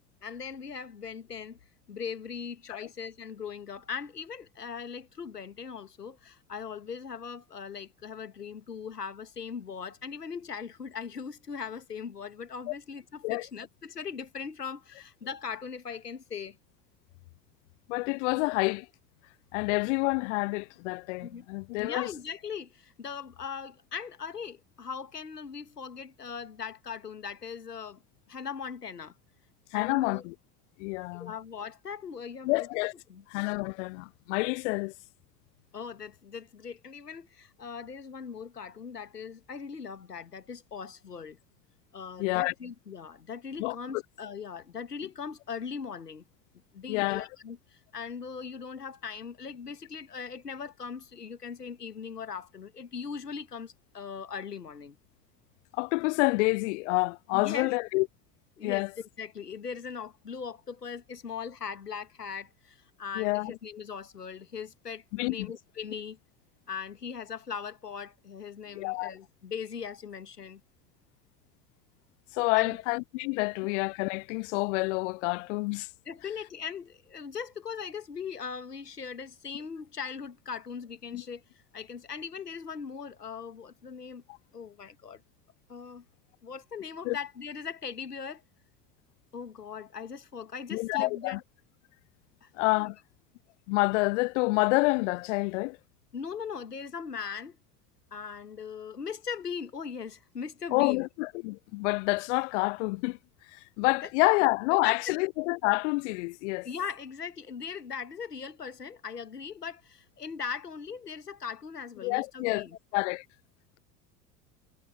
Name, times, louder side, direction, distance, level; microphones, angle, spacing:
voice 1, 0.2-1.6 1.9-16.6 21.2-21.5 21.8-28.0 28.3-29.1 29.7-30.2 31.1-32.7 33.1-33.2 35.7-41.4 41.9-46.2 46.7-55.0 57.3-57.7 58.6-58.8 59.2-66.2 66.7-70.6 72.5-72.8 76.1-81.4 81.7-84.2 84.5-85.2 85.7-86.0 86.4-88.4 89.3-91.4 92.4-92.5 92.8-92.9 96.1-97.6 98.1-101.1 104.0-104.1 104.8-105.2 106.6-112.8, left 6 dB, 85° left, 1.8 m, -39 dB
voice 2, 17.9-18.9 19.5-22.1 29.7-30.3 30.8-31.3 32.4-32.9 33.3-34.9 42.2-42.5 43.6-43.8 46.9-47.3 55.7-58.1 58.6-58.9 63.1-63.6 65.1-65.5 68.7-69.1 72.3-75.9 81.1-81.2 84.3-84.4 87.0-87.2 90.7-91.4 92.5-93.0 93.7-95.8 100.7-103.2 103.5-106.7 112.0-112.7 112.9-113.2, left 25 dB, 50° left, 0.7 m, -28 dB
figure-of-eight pair, 75°, 47 cm